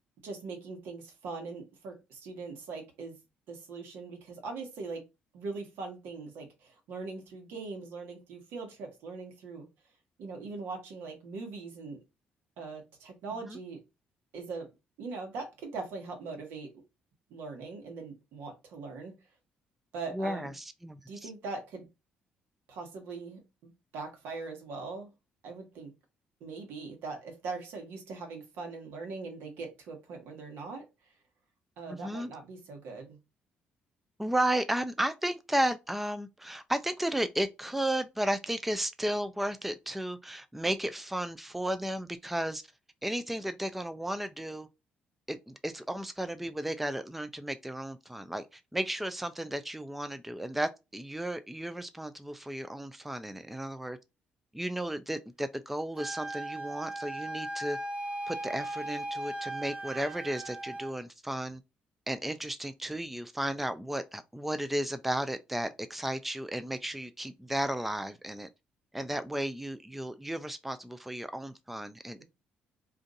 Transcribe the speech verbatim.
just making things fun and for students, like, is the solution because obviously, like, really fun things, like learning through games, learning through field trips, learning through, you know, even watching, like, movies and, uh, Mhm. technology is a you know, that could definitely help motivate learning and then want to learn. But, um, Yes, do you yes. think that could possibly backfire as well? I would think maybe that if they're so used to having fun and learning and they get to a point where they're not, uh, that might Mhm. not be so good. Right, um, I think that, um, I think that it it could, but I think it's still worth it to make it fun for them because anything that they're gonna wanna do, it it's almost gotta be where they gotta learn to make their own fun, like, make sure it's something that you wanna do, and that you're you're responsible for your own fun in it. In other words, you know that that that the goal is something you want, so you need to put the effort into it to make whatever it is that you're doing fun and interesting to you. Find out what uh, what it is about it that excites you and make sure you keep that alive in it. And that way you you'll you're responsible for your own fun and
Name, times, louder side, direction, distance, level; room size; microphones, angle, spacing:
voice 1, 0.2-3.1 3.5-5.0 5.3-9.7 10.2-12.0 12.6-13.8 14.3-14.7 15.0-16.7 17.3-19.2 19.9-20.5 21.1-21.9 22.7-25.1 25.4-25.9 26.4-30.9 31.8-33.2, right 4 dB, 75° right, 1.2 m, -41 dB
voice 2, 20.1-21.3 31.9-32.3 34.2-42.7 43.0-44.7 45.3-54.0 54.5-57.8 58.3-61.6 62.1-68.5 68.9-72.2, right 1 dB, 5° right, 0.4 m, -34 dB
Wind instrument woodwind instrument, 56.0-60.9, right 1 dB, 30° right, 0.7 m, -38 dB
2.5 x 2.5 x 3.9 m
supercardioid pair, 65°, 4 cm